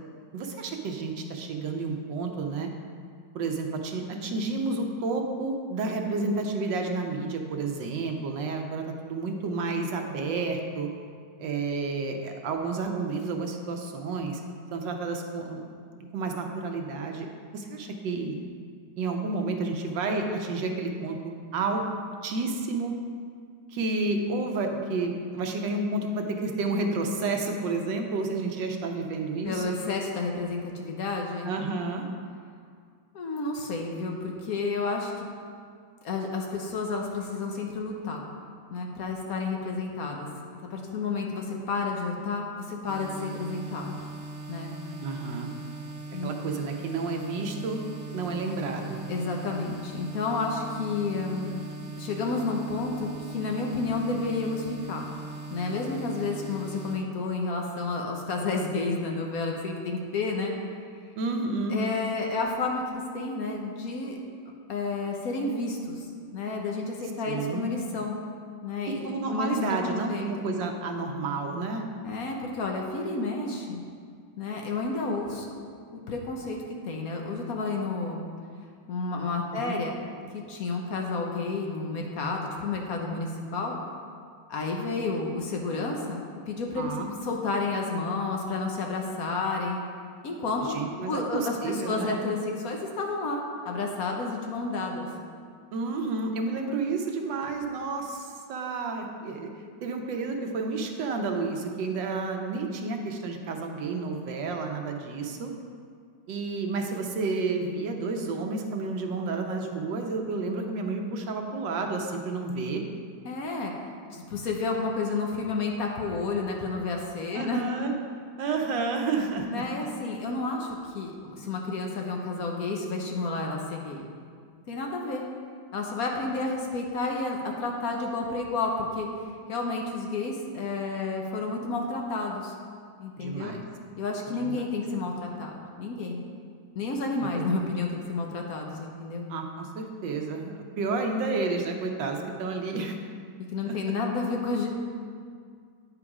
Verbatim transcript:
Você acha que a gente está chegando em um ponto, né, por exemplo, ati atingimos o topo da representatividade na mídia, por exemplo, né, agora está tudo muito mais aberto, eh, alguns argumentos, algumas situações são tratadas com com mais naturalidade. Você acha que em algum momento a gente vai atingir aquele ponto altíssimo que ou vai que vai chegar em um ponto que vai ter que ter um retrocesso, por exemplo, ou se a gente já está vivendo Pelo isso? excesso da representatividade? Aham. Hum, não sei, viu, porque eu acho que a as pessoas elas precisam sempre lutar, né, pra estarem representadas. A partir do momento que você para de lutar, você para de ser representado, né. Aham. Aquela coisa, né, que não é visto, não é lembrado. Exatamente. Então eu acho que hum, chegamos num ponto que, na minha opinião, deveríamos ficar, né. Mesmo que às vezes, como você comentou em relação a aos casais gays na novela, que sempre tem que ter, né, Uhum. é é a forma que eles têm, né, de, eh, serem vistos, né, da gente aceitar eles como Sim. eles são, né, E com e como eles normalidade, não como uma coisa anormal, né. É, porque olha, vira e mexe, né, eu ainda ouço o preconceito que tem, né. Hoje eu estava lendo uma matéria que tinha um casal gay no mercado, tipo um mercado municipal, aí veio o segurança, pediu para eles Ah, soltarem as mãos, para não se abraçarem, gente, enquanto mas é o as possível, pessoas né? heterossexuais estavam lá, abraçadas e de mão dadas. Uhum, eu me lembro isso demais, nossa! Eh, teve um período que foi um escândalo isso, que ainda nem tinha questão de casal gay, novela, nada disso. E mas se você via dois homens caminhando de mão dada nas ruas, eu eu lembro que minha mãe me puxava para o lado, assim, para eu não ver. É, se você vê alguma coisa no filme, a mãe tapa o olho, né, pra não ver a cena. Aham, aham. Né, e assim, eu não acho que se uma criança vê um casal gay, isso vai estimular ela a ser gay. Tem nada a ver. Ela só vai aprender a respeitar e a, a tratar de igual para igual, porque realmente os gays eh, foram muito maltratados, entendeu? Demais, Eu acho que ninguém tem demais. que ser maltratado. Ninguém. Nem os animais, na minha opinião, têm que ser maltratados, entendeu? Ah, com certeza. Pior ainda eles, né, coitados, que estão ali. E que não tem nada a ver com a gente.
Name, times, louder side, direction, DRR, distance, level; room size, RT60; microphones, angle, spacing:
voice 1, 0.3-2.7 3.3-10.9 11.4-14.4 14.7-15.6 15.9-17.3 17.5-18.4 19.0-21.8 22.2-22.9 23.7-29.7 31.4-32.0 45.0-45.5 46.2-47.8 48.1-49.0 61.2-61.8 67.2-67.7 68.9-71.8 79.5-79.8 86.7-87.1 90.6-92.2 95.7-99.5 99.8-105.5 106.3-112.8 117.3-117.9 118.4-119.6 133.2-133.6 134.4-134.6 137.2-137.5 139.3-143.0 143.7-143.8, right 3 dB, 80° right, 3 dB, 1.5 m, -30 dB
voice 2, 29.4-31.5 33.1-35.1 36.0-38.3 38.7-40.3 40.7-43.9 44.5-44.7 46.1-46.3 49.1-51.5 52.0-55.1 55.5-60.5 61.7-64.2 64.7-66.1 66.3-68.2 68.6-70.3 72.0-73.8 74.4-75.6 75.9-76.6 76.8-78.2 78.9-79.9 80.3-83.8 84.5-86.2 86.5-86.9 87.2-89.8 90.2-90.8 91.1-95.1 113.2-113.7 114.1-117.7 119.5-124.1 124.7-125.3 125.7-129.1 129.5-132.5 133.0-133.6 134.0-136.2 136.7-139.2 143.5-144.7, left 3 dB, 60° left, 1 dB, 1.1 m, -31 dB
sound 1, 42.9-57.0, right 2 dB, 65° right, 1.4 m, -40 dB
9.0 x 5.0 x 4.8 m, 2.1 s
omnidirectional pair, 2.0 m